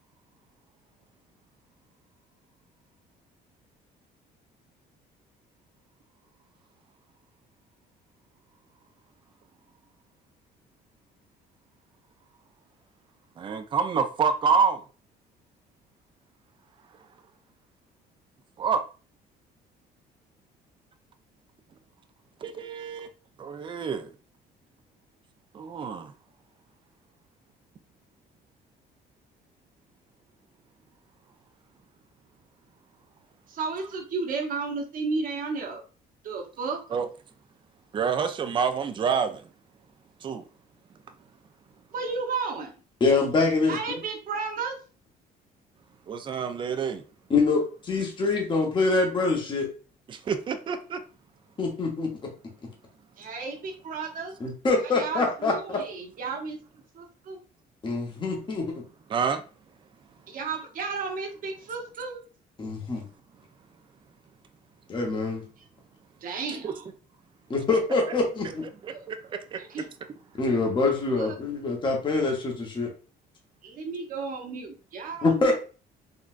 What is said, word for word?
Man, come the fuck on. Fuck. Go ahead. Mm. So it took you that long to see me down there. The fuck? Oh. Girl, hush your mouth. I'm driving. Too. Where you going? Yeah, I'm banging this. Hey, big brothers. What's up, lady? You know, T Street don't play that brother shit. Hey, big brothers. Y'all doing? Y'all miss Big Sister? Huh? Y'all, y'all don't miss Big Sister? Mm-hmm. Hey, man. Damn. You know, but you know, you gotta tap in that sister shit. Let me go on mute. Y'all.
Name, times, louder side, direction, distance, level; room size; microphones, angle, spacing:
voice 1, 13.4-14.8 18.6-18.8 22.4-23.1 23.4-24.1 25.5-26.1 36.9-37.1 37.9-39.5 40.2-40.4 46.1-47.0 50.1-51.0 59.1-59.4 66.6-66.7 68.8-69.8, right 6 dB, 30° right, 0.4 m, -27 dB
voice 2, 33.5-35.8 36.2-36.8 41.9-42.7 43.7-44.8 53.2-54.3 54.8-56.6 56.9-57.4 60.3-62.2 66.2-66.8 68.9-69.1 69.6-69.9 71.2-71.4 73.6-75.6, right 4 dB, 55° right, 0.8 m, -33 dB
voice 3, 43.0-44.0 47.3-49.7 51.6-52.1 54.4-55.8 57.8-58.7 62.6-63.1 64.9-65.4 67.5-68.6 70.4-72.9 75.2-75.6, left 3 dB, 30° left, 0.8 m, -25 dB
3.8 x 2.2 x 2.4 m
cardioid pair, 110°, 17 cm